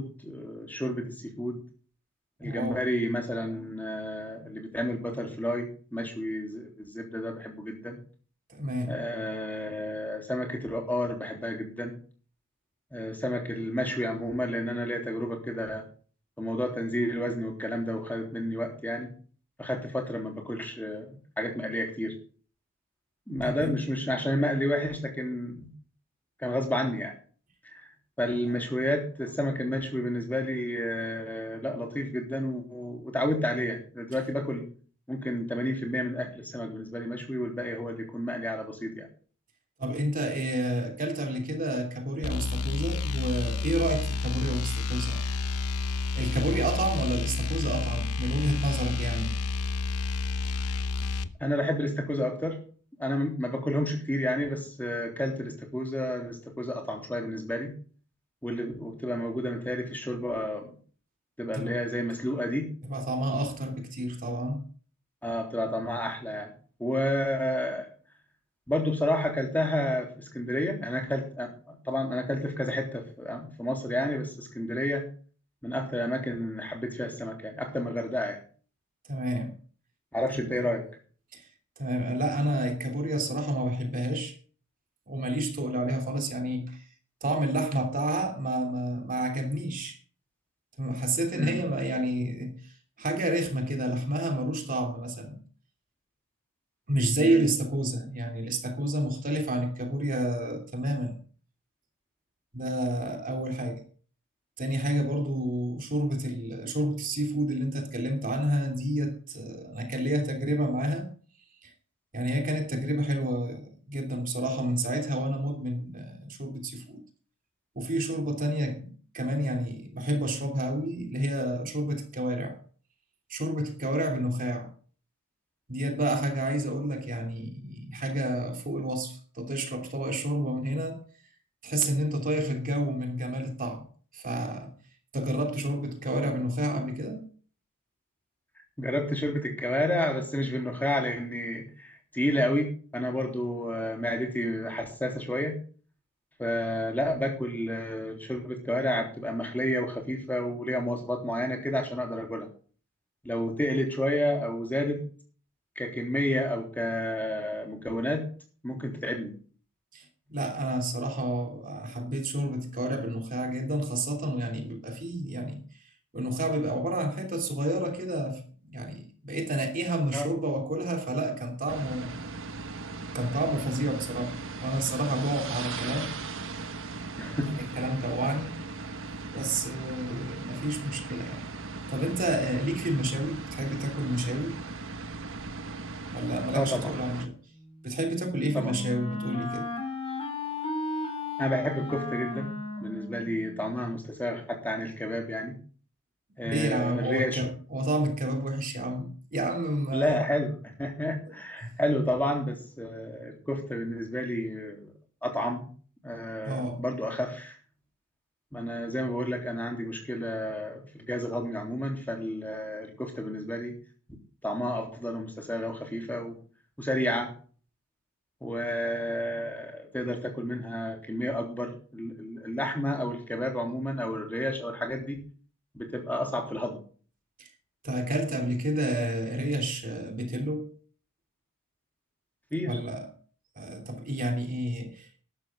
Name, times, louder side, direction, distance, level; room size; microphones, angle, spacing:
voice 1, 0.0-1.6 2.4-8.0 8.9-12.0 12.9-15.9 16.4-19.1 19.6-22.2 23.3-25.7 26.4-27.1 27.6-27.9 28.2-34.6 35.1-39.1 51.4-52.6 53.0-57.8 58.4-60.7 61.4-62.7 65.2-66.5 66.8-67.9 68.7-75.1 75.6-78.4 80.1-80.9 91.3-91.6 97.2-97.4 138.8-145.6 146.4-152.5 153.2-155.0 155.8-158.2 158.6-159.3 170.1-170.3 177.2-177.6 186.5-187.1 188.5-188.7 191.4-192.5 192.8-195.6 196.4-197.4 199.9-204.9 205.2-205.7 206.0-207.6 208.5-213.8 214.1-216.4 216.8-217.3 218.4-225.2 225.7-226.8 232.5-232.8, left 1 dB, 10° left, 3.4 m, -31 dB
voice 2, 2.4-2.8 8.5-8.9 23.4-23.7 28.4-28.6 39.8-45.2 46.1-49.3 61.5-61.7 62.8-64.6 79.1-79.5 81.3-81.4 81.8-84.3 85.1-86.8 87.2-90.0 90.8-92.6 93.0-95.4 96.9-101.2 102.5-103.8 104.6-111.1 111.6-111.7 112.1-117.0 117.8-122.6 123.3-124.7 125.7-131.0 131.6-133.8 134.1-134.7 135.1-137.3 159.9-160.0 160.3-165.6 166.1-168.4 168.7-172.1 173.1-176.1 177.5-178.5 179.3-181.5 181.9-184.6 186.1-187.3 187.8-189.7 196.4-200.2 201.6-201.7 206.4-206.8 227.4-227.5 227.8-230.7 232.7-233.1 233.6-235.2, right 1 dB, 40° right, 2.9 m, -30 dB
sound 1, 42.2-51.3, left 4 dB, 75° left, 0.9 m, -30 dB
sound 2, 171.7-187.3, right 3 dB, 60° right, 1.5 m, -38 dB
Wind instrument woodwind instrument, 187.9-193.7, left 3 dB, 25° left, 6.2 m, -35 dB
13.5 x 12.0 x 3.7 m
head